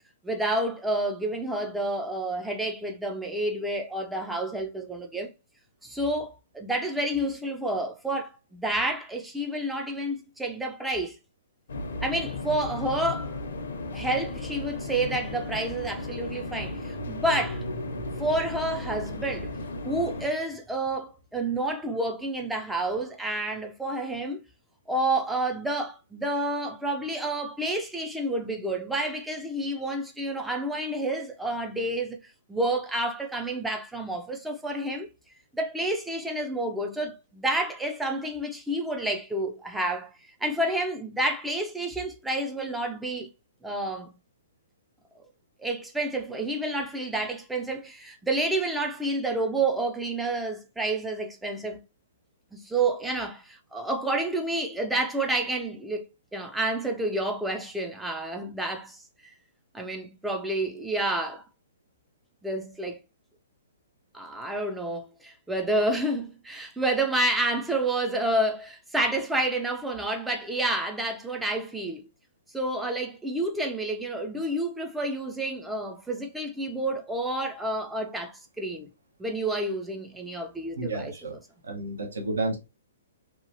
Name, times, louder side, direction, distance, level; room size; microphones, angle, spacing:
voice 1, 0.2-5.3 5.8-11.2 12.0-13.3 13.9-17.6 18.2-19.5 19.8-24.4 24.9-32.2 32.5-35.1 35.5-43.3 43.6-44.1 45.6-51.8 52.6-59.3 59.7-61.4 62.4-63.0 64.1-72.1 72.5-78.9 79.2-81.1, right 1 dB, 5° right, 0.4 m, -29 dB
sound 1, 11.7-20.3, left 2 dB, 75° left, 0.7 m, -35 dB
voice 2, 80.8-81.4 81.6-82.6, right 2 dB, 75° right, 0.8 m, -31 dB
2.9 x 2.3 x 2.6 m
hypercardioid pair, 135°, 0 cm